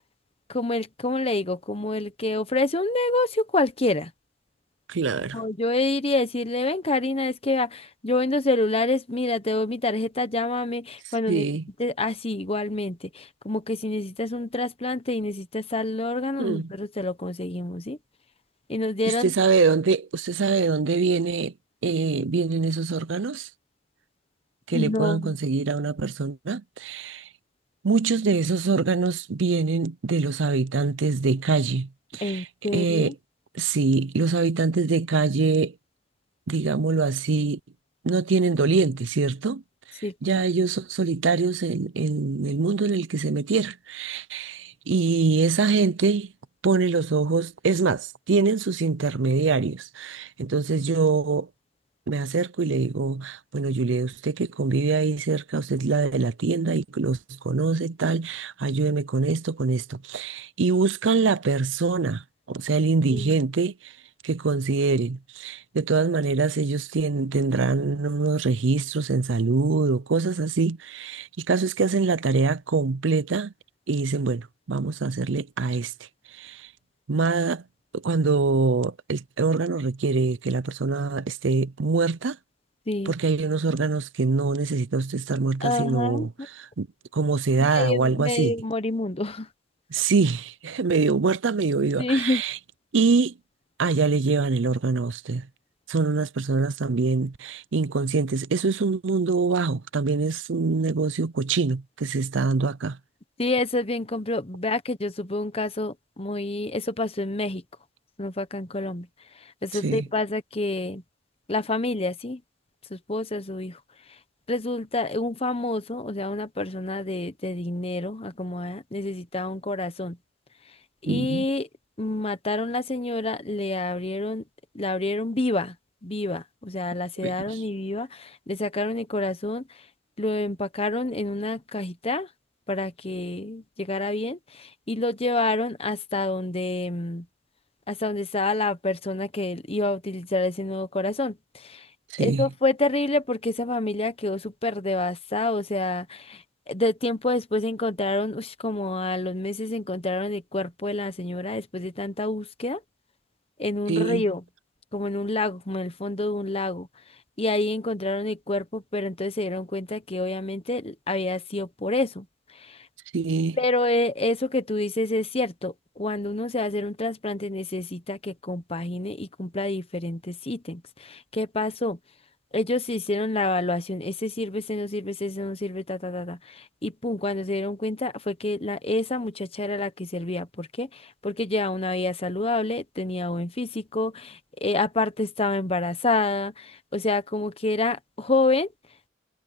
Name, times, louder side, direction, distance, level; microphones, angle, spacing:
voice 1, 0.5-4.1 5.3-11.4 11.8-18.0 18.7-19.3 24.7-25.4 32.2-33.1 40.0-40.5 63.1-63.4 82.9-83.1 85.6-86.3 87.6-89.5 92.0-92.4 103.4-107.6 108.2-109.1 109.3-111.0 111.5-112.4 112.9-113.8 114.5-120.2 121.0-121.7 122.0-124.4 124.7-125.7 126.0-129.6 130.2-132.3 132.7-137.2 137.9-141.9 142.2-152.8 153.6-154.4 154.9-156.9 157.4-162.3 162.5-162.9 163.6-172.0 172.5-188.7, left 2 dB, 30° left, 1.2 m, -27 dB
voice 2, 4.9-5.4 11.3-11.6 16.4-16.7 19.1-21.5 21.8-23.5 24.7-27.3 27.8-32.5 32.7-33.1 33.5-35.7 36.5-37.6 38.0-39.6 40.0-46.3 46.6-51.5 52.1-57.2 57.4-62.2 62.5-63.9 64.2-73.5 73.9-75.9 76.4-76.7 77.1-77.6 77.9-82.4 83.1-86.3 86.6-86.9 87.1-88.5 89.9-92.6 92.9-93.3 93.8-95.5 95.9-103.0 109.8-110.0 121.1-121.4 127.2-127.6 142.1-142.5 153.9-154.2 163.1-163.6, right 4 dB, 75° right, 0.6 m, -24 dB
head